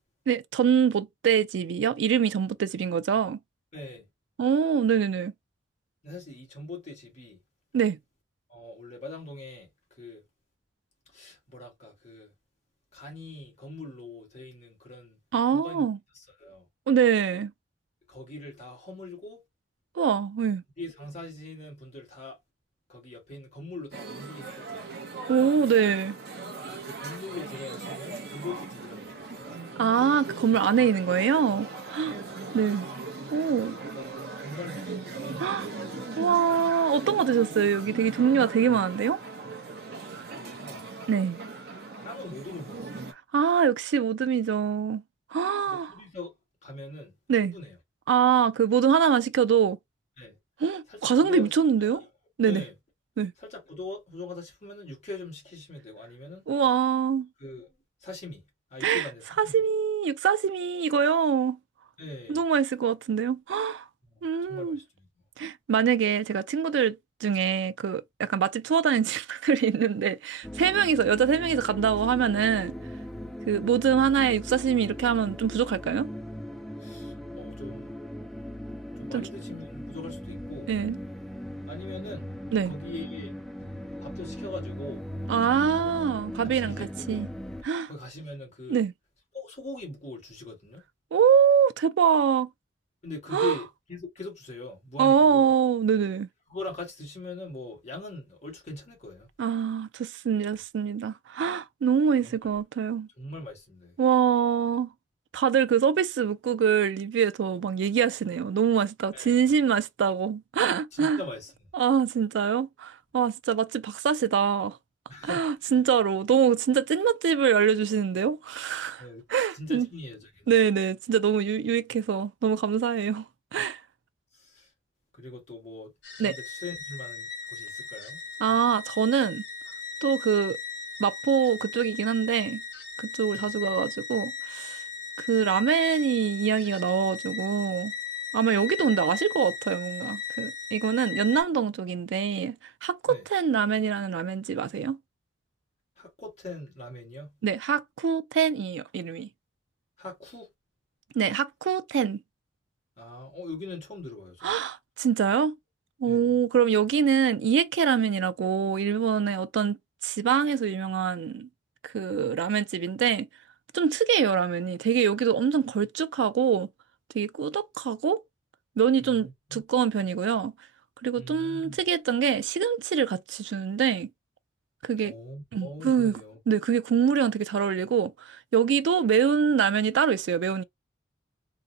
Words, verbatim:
네. 전봇대집이요? 이름이 전봇대집인 거죠? 네. 어 네네네. 근데 사실 이 전봇대집이 네. 어 원래 마장동에 그 뭐랄까 그 간이 건물로 되어 있는 그런 공간이 아. 있었어요. 어 네. 거기를 다 허물고 우와 예. 거기에 장사하시는 분들 다 거기 옆에 있는 건물로 다 옮기게 됐거든요. 오 네. 그 건물로 되어 있는 전봇대집이라고 아 그 건물 안에 있는 거예요? 네. 네. 오. 거기다가 공간을 옮겨서 우와 어떤 거 드셨어요? 여기 되게 종류가 되게 많은데요? 저희가 네. 짱은 모듬을 먹었어요. 아 역시 모듬이죠. 근데 둘이서 가면은 네. 충분해요. 아 그 모듬 하나만 시켜도 네. 살짝 가성비 부족하다 미쳤는데요? 싶으면은 네네. 네. 네. 살짝 부족 부족하다 싶으면은 육회 좀 시키시면 되고 아니면은 우와. 그 사시미. 아 육회가 아니라 사시미. 사시미 육사시미 이거요? 네. 엄청 맛있을 것 같은데요. 어 정말 음. 맛있죠 이거. 만약에 제가 친구들 중에 그 약간 맛집 투어 다니는 친구들이 있는데 세 명이서 여자 세 명이서 간다고 하면은 그 모듬 하나에 육사시미 이렇게 하면 좀 부족할까요? 어 좀 좀 좀 많이 주 드시면 부족할 수도 있고 예. 아니면은 네. 거기에 밥도 시켜 가지고 아 같이 밥이랑 드셔도 같이. 되고 거기 가시면은 그 네. 소 소고기 뭇국을 주시거든요. 오 대박. 근데 그게 계속 계속 주세요 무한리필로. 어어어 네네. 그거랑 같이 드시면은 뭐 양은 얼추 괜찮을 거예요. 아 좋습니다, 좋습니다. 너무 맛있을 정말 것 같아요. 정말 맛있습니다 이거. 와 다들 그 서비스 뭇국을 리뷰에서 막 얘기하시네요. 너무 맛있다고 네. 진심 맛있다고. 진짜 맛있어요. 아 진짜요? 아 진짜 맛집 박사시다. 진짜로 너무 진짜 찐 맛집을 알려주시는데요? 네. 진짜 음 찐이에요 저기는. 네네. 진짜 너무 유 유익해서 너무 감사해요. 그리고 또 뭐 네. 저한테 추천해 주실 만한 곳이 있을까요? 아 저는 또 그 마포 그쪽이긴 한데 그쪽을 자주 가 가지고 그 라멘이 이야기가 나와 가지고 아마 여기도 근데 아실 것 같아요 뭔가. 그 이거는 연남동 쪽인데 네. 하코텐 라멘이라는 라멘집 아세요? 하코텐 라멘이요? 네. 하쿠텐이에요 이름이. 하쿠? 네. 하쿠텐. 아 어 여기는 처음 들어봐요 저. 진짜요? 네. 오 그럼 여기는 이에케 라멘이라고 일본의 어떤 지방에서 유명한 그 라멘집인데 좀 특이해요 라멘이. 되게 여기도 엄청 걸쭉하고 되게 꾸덕하고 면이 좀 음. 두꺼운 편이고요. 그리고 좀 음. 특이했던 게 시금치를 같이 주는데 그게 어. 음 어 그 그러네요. 네 그게 국물이랑 되게 잘 어울리고 여기도 매운 라면이 따로 있어요 매운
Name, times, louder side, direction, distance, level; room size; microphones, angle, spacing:
voice 1, 0.3-3.4 4.4-5.3 7.7-8.0 15.3-16.0 16.9-17.5 20.0-20.6 25.3-26.2 29.8-32.2 32.5-32.9 33.3-33.8 35.4-35.7 36.2-39.2 41.1-41.4 43.3-45.0 45.3-45.9 47.3-47.5 48.1-49.8 50.6-52.0 52.4-52.6 53.2-53.3 56.5-57.3 58.8-59.1 59.4-61.6 62.3-63.8 64.2-64.8 65.4-72.7 73.5-76.1 79.1-79.3 80.7-81.0 82.5-82.7 85.3-87.3 87.6-87.9 88.7-88.9 91.1-92.5 93.3-93.5 95.0-96.3 99.4-103.1 104.0-104.9 105.3-111.2 111.7-114.8 115.2-119.0 119.3-119.9 120.5-123.2 123.5-123.8 126.2-126.3 128.4-129.4 130.0-130.6 131.0-132.6 133.0-134.8 135.2-137.9 138.3-142.6 142.8-145.0 147.4-149.3 151.2-152.2 154.4-155.5 156.0-159.8 160.0-161.5 161.8-163.3 163.7-166.7 167.1-168.2 168.8-170.5 171.0-174.1 174.8-175.1 175.5-176.1 176.5-178.1 178.5-180.6, right 7 dB, 80° right, 0.3 m, -24 dB
voice 2, 3.7-4.1 6.0-7.4 8.5-9.7 10.0-10.2 11.1-12.3 12.9-15.2 15.5-15.8 16.1-16.6 18.1-19.4 20.8-22.4 22.9-24.9 26.7-29.6 32.0-32.2 33.6-35.9 40.1-40.8 42.0-43.0 45.6-46.3 46.6-47.8 50.2-50.4 50.9-51.5 51.8-52.0 52.5-52.7 53.4-56.5 57.4-57.8 58.0-58.4 58.7-59.6 62.0-62.4 64.1-65.1 76.8-77.9 79.0-80.7 81.7-82.2 82.6-83.7 84.0-85.0 86.4-87.3 87.9-88.8 89.3-90.8 93.0-95.5 96.5-99.3 102.2-102.4 103.2-103.9 109.1-109.4 110.9-111.7 115.1-115.8 119.0-119.2 119.5-120.5 124.3-124.7 125.2-125.9 126.2-128.2 133.3-133.5 143.1-143.2 146.0-147.3 150.0-150.5 153.0-154.5 156.1-156.3 169.0-169.6 171.2-171.8 175.0-176.4, left 2 dB, 40° left, 1.5 m, -41 dB
sound 1, 23.9-43.1, right 3 dB, 60° right, 0.7 m, -39 dB
sound 2, 70.4-87.6, equal, ahead, 0.3 m, -39 dB
Kettle sounds, 126.0-141.4, left 6 dB, 80° left, 2.0 m, -37 dB
3.8 x 2.1 x 2.6 m
head